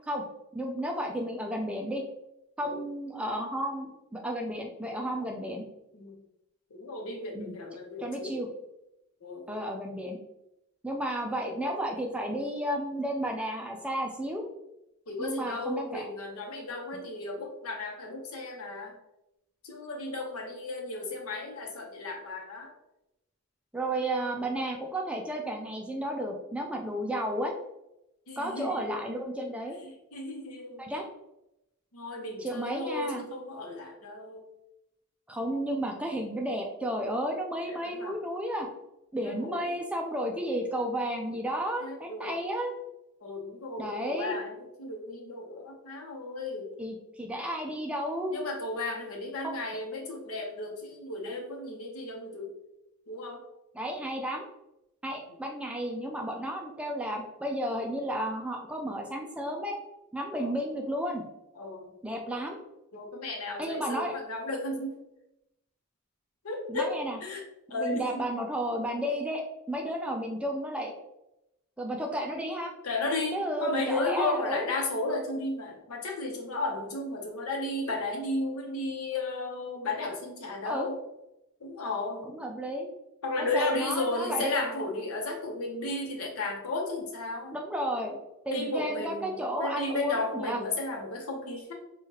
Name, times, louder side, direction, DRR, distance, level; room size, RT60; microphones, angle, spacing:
voice 1, 0.5-2.0 2.6-5.7 7.3-7.5 8.0-8.5 9.5-10.2 10.8-14.5 15.2-16.1 23.7-27.5 28.4-29.8 30.8-31.0 32.4-33.2 35.3-38.7 39.1-42.7 43.8-44.4 46.8-48.4 49.4-49.6 53.7-54.4 55.0-59.8 60.1-61.2 62.0-62.6 63.6-64.1 66.7-67.2 67.8-69.4 69.7-70.9 71.8-72.7 73.3-74.6 80.6-80.9 82.3-82.9 83.4-84.5 87.5-88.2 88.5-90.6, equal, 5° right, 1 dB, 0.3 m, -32 dB
voice 2, 6.7-8.4 9.2-9.4 15.1-18.9 19.6-22.7 28.3-28.9 29.8-30.8 31.9-34.5 37.7-38.1 39.2-39.8 41.8-42.4 43.2-46.7 48.3-52.6 53.1-53.4 60.3-60.6 61.6-61.9 62.9-65.0 66.4-67.4 67.7-68.3 72.8-81.0 81.6-82.3 83.2-87.6 88.5-91.7, left 2 dB, 85° left, 1 dB, 0.8 m, -34 dB
4.6 x 2.4 x 2.9 m, 0.88 s
head